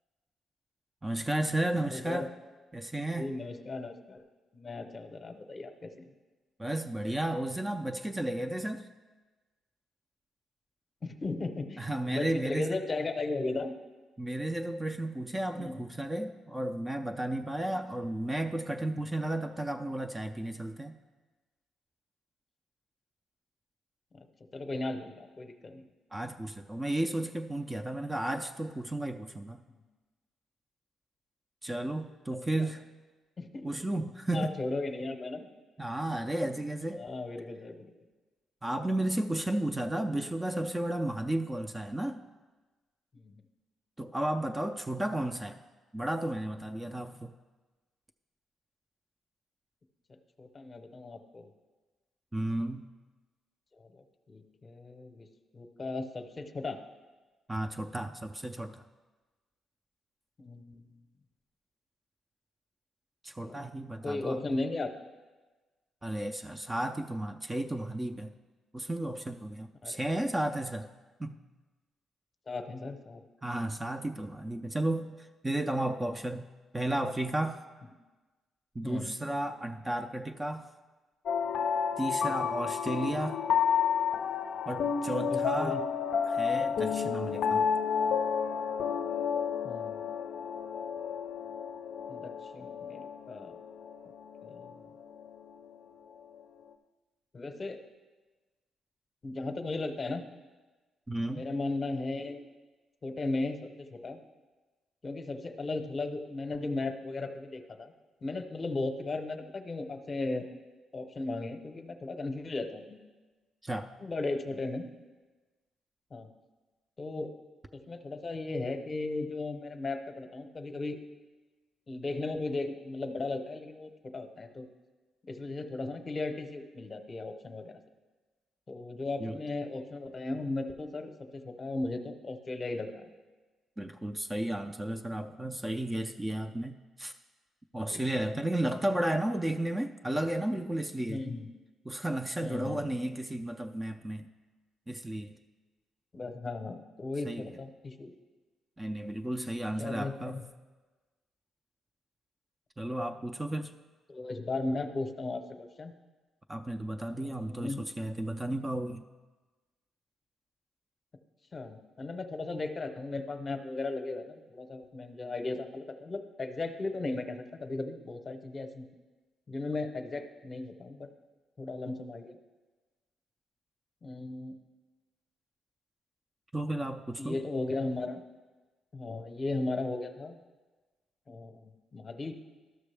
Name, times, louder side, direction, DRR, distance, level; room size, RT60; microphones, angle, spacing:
voice 1, 1.0-2.3 2.7-3.3 6.6-8.9 11.8-12.8 14.2-21.0 26.1-29.6 31.6-32.8 33.6-34.5 35.8-37.1 38.6-42.3 44.0-45.6 45.9-47.3 52.3-52.9 57.5-58.8 63.2-64.4 66.0-68.3 68.7-70.9 71.2-71.4 73.4-76.5 76.7-77.6 78.8-80.7 82.0-83.4 84.7-85.8 86.2-87.7 101.1-101.4 113.6-113.9 129.2-129.4 133.8-137.1 137.7-141.2 141.9-144.3 144.9-145.3 147.2-147.6 148.8-150.4 152.8-153.8 156.5-159.0 176.5-177.4, right 1 dB, 15° right, 5 dB, 0.4 m, -33 dB
voice 2, 1.8-2.3 3.1-4.3 4.5-6.1 11.0-13.7 15.5-15.8 24.1-24.3 24.5-25.9 29.7-29.8 32.3-32.7 33.4-33.8 34.3-35.5 36.9-37.9 43.1-43.3 50.1-51.5 53.7-55.3 55.5-56.8 60.4-60.9 63.4-63.7 64.0-64.9 69.8-70.2 72.5-73.2 76.1-76.2 78.8-79.1 82.2-82.5 85.3-85.8 89.6-90.0 92.1-93.6 94.4-94.9 97.3-97.8 99.2-100.2 101.3-102.4 103.0-104.2 105.0-107.9 108.2-110.5 110.9-113.0 114.0-114.9 116.1-116.3 117.0-117.3 117.7-121.0 121.9-124.7 125.2-127.8 128.7-133.1 137.9-138.0 141.1-141.5 142.4-143.0 146.1-148.1 149.8-150.4 154.1-156.0 157.1-157.8 161.5-168.9 169.5-171.1 171.6-172.4 174.0-174.6 177.2-178.2 178.9-180.4 181.3-182.3, left 2 dB, 35° left, 7 dB, 0.8 m, -36 dB
sound 1, 81.3-95.5, left 7 dB, 70° left, 0.4 m, -31 dB
12.5 x 6.1 x 3.4 m, 1.3 s
cardioid pair, 90°, 0 cm